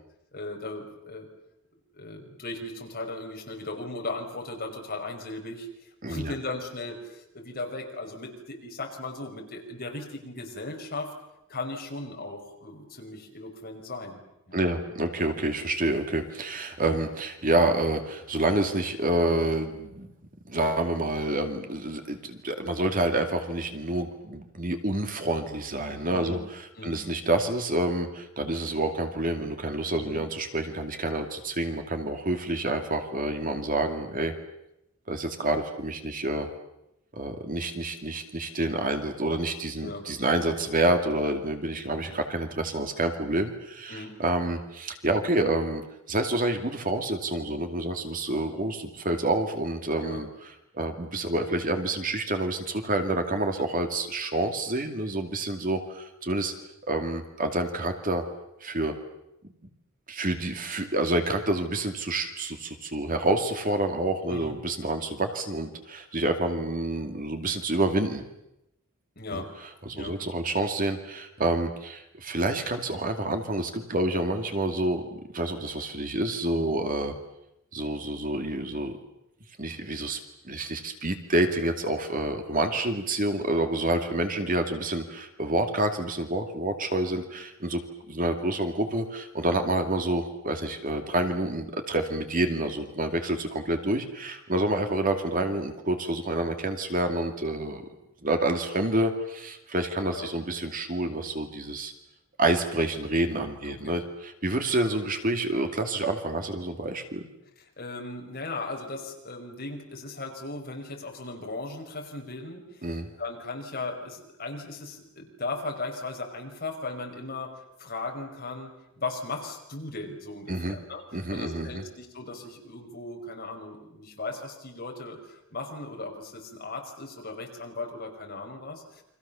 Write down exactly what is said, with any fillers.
Äh, da, äh, äh, drehe ich mich zum Teil dann irgendwie schnell wieder um oder antworte dann total einsilbig und Ja. bin dann schnell wieder weg. Also mit de ich sage es mal so, mit der in der richtigen Gesellschaft kann ich schon auch, äh, ziemlich eloquent sein, ja. Ja, okay, okay, ich verstehe, okay. Ähm, ja, äh, solange es nicht, äh, sagen wir mal, ähm, man sollte halt einfach nicht nur nie unfreundlich sein, ne? Also, Mhm, wenn es mhm. nicht das ist, ähm, dann ist es überhaupt kein Problem. Wenn du keine Lust hast, mit jemandem zu sprechen, kann dich keiner dazu zwingen. Man kann auch höflich einfach, äh, jemandem sagen: „Ey, das ist jetzt gerade für mich nicht, äh, äh, nicht nicht nicht nicht den Einsatz oder nicht diesen Ja. diesen Einsatz wert oder da bin ich habe ich gerade kein Interesse dran, ist kein Problem.“ Mhm. Ähm, ja, okay, ähm, das heißt, du hast eigentlich gute Voraussetzungen so, ne? Wenn du sagst, du bist, äh, groß, du fällst auf und, ähm, Ja. äh, bist aber vielleicht eher 'n bisschen schüchterner, 'n bisschen zurückhaltender, dann kann man das auch als Chance sehen, ne? So 'n bisschen so zumindest, ähm, an seinem Charakter für für die für also seinen Charakter so 'n bisschen zu sch zu zu zu herauszufordern auch, ne, so 'n Mhm. bisschen dran zu wachsen und sich einfach, hm, so 'n bisschen zu überwinden, ne? Ja, Also, ja. sollst du auch als Chance sehen. Ähm, vielleicht kannst du auch einfach anfangen es gibt, glaube ich, auch manchmal so ich weiß nicht, ob das was für dich ist, so, äh so so so i so nicht wie so s nicht nicht Speed-Dating jetzt auf, äh, romantische Beziehungen, äh, so halt für Menschen, die halt so 'n bisschen wortkarg sind, 'n bisschen wort wortscheu sind in so so 'ner größeren Gruppe und dann hat man halt immer so, weiß nicht, äh, drei Minuten, äh, Treffen mit jedem, also man wechselt so komplett durch und dann soll man einfach innerhalb von drei Minuten kurz versuchen, einander kennenzulernen und, äh, sind halt alles Fremde. Vielleicht kann das dich so 'n bisschen schulen, was so dieses Eisbrechen, Reden angeht, Okay. ne? Wie würdest du denn so 'n Gespräch, äh, klassisch anfangen? Hast du da so 'n Beispiel? Ähm, na ja, also das, ähm, Ding es ist halt so, wenn ich jetzt auf so 'nem Branchentreffen bin, Mhm. dann kann ich ja es eigentlich ist es, äh, da vergleichsweise einfach, weil man immer fragen kann: „Was machst du denn?“ So ungefähr, ne? Mhm. Mhm, Also, es ist mhm, ja jetzt mhm. nicht so, dass ich irgendwo, keine Ahnung, nicht weiß, was die Leute machen oder ob es jetzt 'n Arzt ist oder Rechtsanwalt oder keine Ahnung was.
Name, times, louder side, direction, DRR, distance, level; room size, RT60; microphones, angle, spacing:
voice 1, 0.3-1.3 1.9-11.1 11.5-14.2 14.5-14.6 15.3-15.4 26.1-26.4 26.8-27.0 29.9-30.2 39.8-40.0 43.9-44.2 50.0-50.2 64.3-64.6 69.2-69.5 69.9-70.2 100.2-100.3 103.6-104.0 107.8-117.5 117.8-118.7 119.0-129.0, left 2 dB, 45° left, 2 dB, 5.3 m, -37 dB
voice 2, 6.0-6.3 14.5-20.1 20.5-26.4 26.8-34.3 35.1-36.5 37.1-45.8 46.1-50.3 50.7-56.5 56.9-58.2 58.6-58.9 60.1-68.2 69.3-69.4 69.9-77.1 77.7-78.9 79.6-80.2 80.4-87.8 88.1-97.9 98.2-101.9 102.4-107.3 112.8-113.1 120.5-120.7 121.1-121.8, right 2 dB, 40° right, 6 dB, 2.5 m, -28 dB
29.5 x 24.5 x 7.1 m, 0.86 s
head